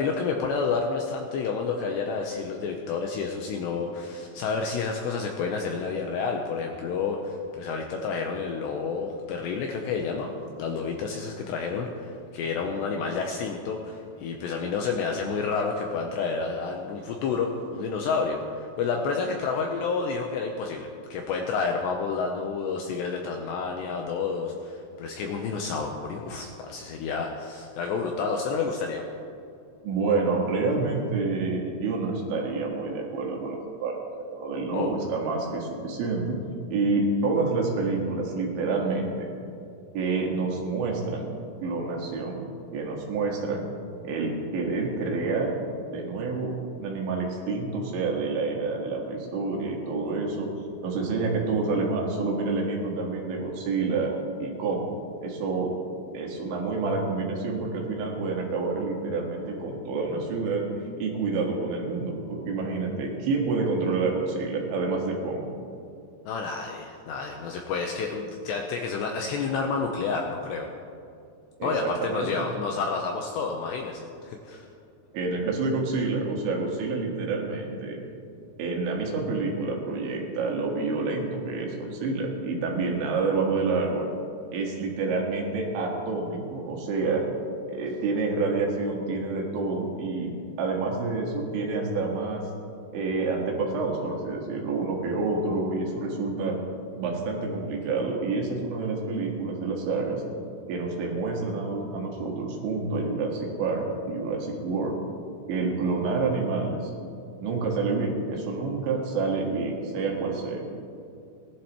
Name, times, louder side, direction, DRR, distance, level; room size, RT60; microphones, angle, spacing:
voice 1, 0.0-10.3 10.6-29.1 34.7-34.9 66.3-70.7 71.6-74.7, left 5 dB, 85° left, 2 dB, 2.5 m, -30 dB
voice 2, 29.8-36.4 36.7-39.3 39.9-41.3 41.6-42.4 42.7-43.7 44.0-45.5 45.9-46.5 46.8-50.5 50.8-54.1 54.4-54.9 55.2-55.7 56.1-60.6 61.0-65.5 71.6-72.5 75.1-78.0 78.6-84.1 84.5-87.2 87.7-92.4 92.9-96.6 97.0-100.2 100.7-105.0 105.5-106.8 107.4-110.7, right 3 dB, 70° right, -1 dB, 3.9 m, -28 dB
20.0 x 11.5 x 3.0 m, 2.4 s
omnidirectional pair, 5.7 m